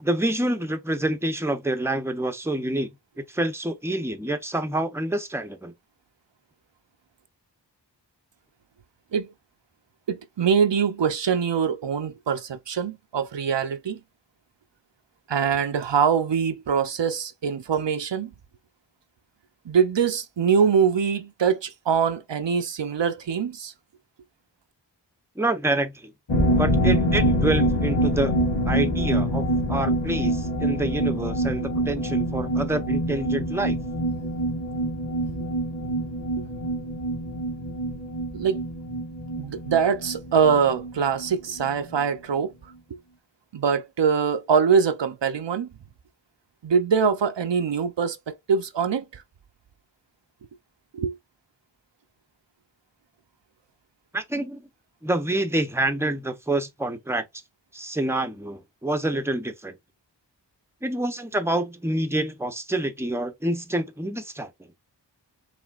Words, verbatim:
The visual representation of their language was so unique. It felt so alien, yet somehow understandable. It it made you question your own perception of reality and how we process information. Did this new movie touch on any similar themes? Not directly, but it did delve into the idea of our place in the universe and the potential for other intelligent life. Like th- that's a classic sci-fi trope, but uh, always a compelling one. Did they offer any new perspectives on it? I think the way they handled the first contract scenario was a little different. It wasn't about immediate hostility or instant understanding.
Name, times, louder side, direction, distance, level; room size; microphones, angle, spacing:
voice 1, 0.0-2.9 3.2-5.7 25.4-26.1 26.5-28.3 28.7-33.8 54.1-54.6 55.0-57.2 57.7-59.7 60.8-64.7, right 1 dB, 5° right, 0.8 m, -27 dB
voice 2, 10.1-14.0 15.3-18.3 19.7-23.7 35.3-35.4 36.4-36.5 38.3-38.6 39.4-42.5 43.5-45.7 46.6-49.2 50.9-51.1, right 6 dB, 75° right, 0.7 m, -23 dB
sound 1, 26.3-41.7 41.9-42.0 42.4-42.5, equal, 85° left, 1.5 m, -25 dB
4.9 x 3.3 x 2.4 m
wide cardioid pair, 55°, 44 cm